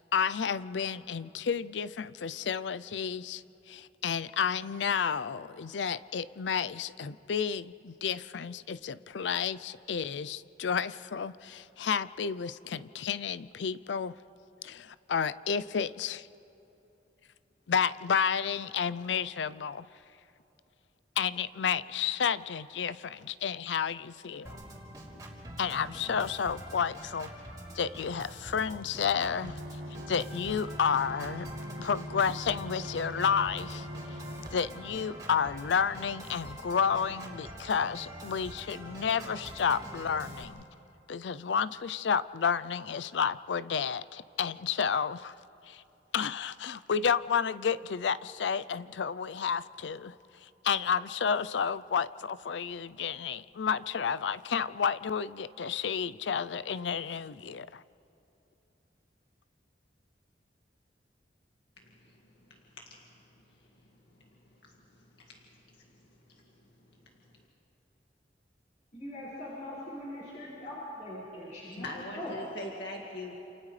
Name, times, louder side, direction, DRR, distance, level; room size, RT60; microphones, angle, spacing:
voice 1, 0.0-14.1 14.6-16.3 17.7-19.9 21.2-24.6 25.6-27.3 27.7-29.6 30.1-31.5 31.8-33.9 34.5-40.6 41.1-45.3 45.7-45.8 46.1-50.2 50.4-57.8, left 7 dB, 85° left, 16 dB, 0.5 m, -31 dB
Organ, 24.4-40.4, equal, 20° right, 3.3 m, -45 dB
sound 1, 29.4-35.3, equal, 55° right, 1.7 m, -42 dB
voice 2, 68.9-71.9 72.2-72.3, left 1 dB, 45° left, -8 dB, 5.9 m, -41 dB
voice 3, 71.7-73.3, left 1 dB, 70° left, -1 dB, 2.0 m, -40 dB
29.0 x 28.5 x 3.3 m, 2.9 s
head